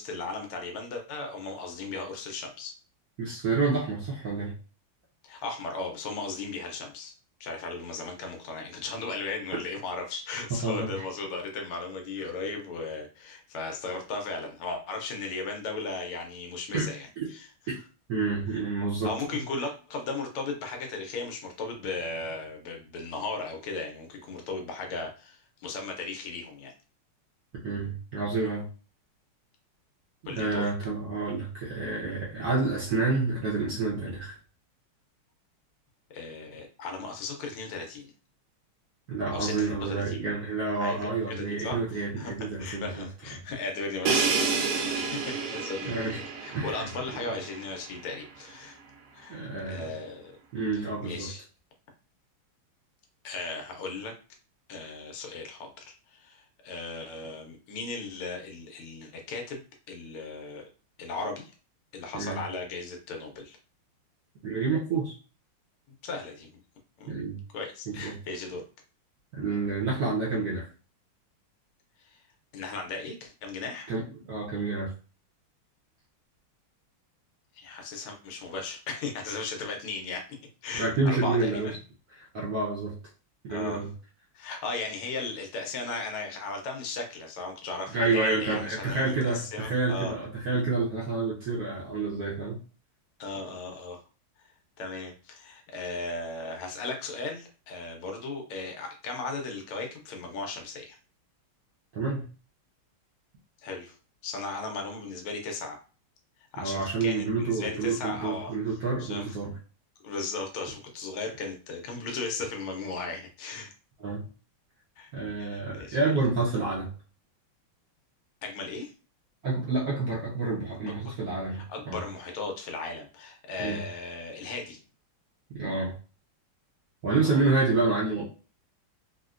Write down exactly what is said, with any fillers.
وسط العلم بتاع اليابان ده هم قاصدين بيها قرص الشمس. بس تقريبا ده احمر صح ولا ايه؟ احمر اه، بس هم قاصدين بيها الشمس. مش عارف هل هم زمان كانوا مقتنعين كانش عندهم الوان ولا ايه، ما اعرفش. بس هو ده المقصود، قريت المعلومه دي قريب و... فاستغربتها فعلا. هو ما اعرفش ان اليابان دوله يعني مشمسه يعني. امم او بالظبط. ممكن يكون اللقب ده مرتبط بحاجه تاريخيه، مش مرتبط ب... ب... بالنهار او كده يعني. ممكن يكون مرتبط بحاجه مسمى تاريخي ليهم يعني. مم. عظيمة. قول لي طيب. آه طب أقول لك آه عدد الأسنان لدى الإنسان البالغ. آه على ما اتذكر اثنين وثلاثين لا او عظيمة والله ستة وثلاثين. جامد، لا حاجه أيوة كده دي دي صح. إجابة إجابة إجابة اعتبرني ماشي. ماشي. والاطفال حاجه و20 اتنين وعشرين تقريبا. آه آه مم، آه بالظبط. ماشي. آه هقول لك آه سؤال حاضر. آه مين ال ال الكاتب ال- العربي اللي حصل مم. على جائزة نوبل؟ نجيب محفوظ. سهلة دي. مم، مم. كويس. بالظبط. ايش دورك؟ النحلة عندها كام جناح؟ ان احنا عندنا ايه؟ كام جناح؟ كام اه كام جناح؟ يعني حاسسها مش مباشر. حاسسها مش هتبقى اتنين يعني. أكيد مش أربعة اتنين يا تقريبا. باشا. أربعة بالظبط. جامد اه أوي. اه يعني هي ال- التقسيمة، انا انا عملتها من الشكل صراحة، ما كنتش اعرف ايوه هي ايوه، ان هي تخ- مثلا تخيل كده متقسمة. تخيل اه كده تخيل كده النحلة وهي بتطير عاملة ازاي، فاهم؟ اه اه اه تمام. آه هسألك سؤال آه برضو. آه كم عدد الكواكب في المجموعة الشمسية؟ تمام. حلو. بس انا انا المعلومة بالنسبة لي تسعة. اه عشان عشان كانت بلوتو بالنسبة لي بلوتو تسعة بلوتو اه. بلوتو طار عشان بلوتو طار. بالظبط عشان كنت صغير كانت كان بلوتو لسه في المجموعة يعني. اه آه، ايه ماشي قول أكبر لي. محيط في العالم؟ أجمل إيه؟ أكبر لا أكبر أكبر المح- المحيطات أكبر في العالم أكبر اه. المحيطات في العالم. مم. آه الهادي. اه وليه اه مسمينه هادي بقى مع إنه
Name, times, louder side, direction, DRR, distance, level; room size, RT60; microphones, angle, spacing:
voice 1, 0.0-2.7 5.2-7.1 7.4-17.5 19.0-26.7 30.3-30.7 36.1-38.1 39.3-40.2 40.7-48.8 49.1-50.3 50.7-51.4 53.2-54.1 54.7-60.6 61.0-61.5 61.9-63.6 66.0-66.6 67.0-67.1 67.5-68.6 72.0-72.2 72.5-73.9 77.5-80.3 80.6-81.8 83.5-83.9 84.3-90.1 93.2-94.0 94.8-101.0 103.6-103.9 104.2-105.8 106.5-109.4 110.0-113.7 115.0-115.1 115.4-116.0 118.4-118.9 120.9-121.1 121.5-124.8 127.2-127.5, left 3 dB, 85° left, 3 dB, 1.6 m, -36 dB
voice 2, 3.2-4.5 10.5-10.9 16.7-16.9 17.2-17.3 17.7-17.8 18.1-19.4 27.5-28.7 30.3-34.4 39.1-42.9 45.9-46.2 46.5-46.9 49.3-49.9 50.5-51.3 62.1-62.4 64.4-65.2 67.1-67.4 67.9-68.1 69.3-70.7 73.9-74.9 80.8-81.7 82.3-82.9 83.4-83.9 87.9-92.6 101.9-102.3 106.6-109.5 114.0-114.2 115.1-116.9 119.4-122.0 123.6-123.8 125.5-125.9 127.0-128.2, right 3 dB, 65° right, -5 dB, 1.0 m, -29 dB
Crash cymbal, 44.1-47.9, right 5 dB, 80° right, 1.6 m, -29 dB
4.1 x 2.1 x 2.4 m, 0.37 s
omnidirectional pair, 2.3 m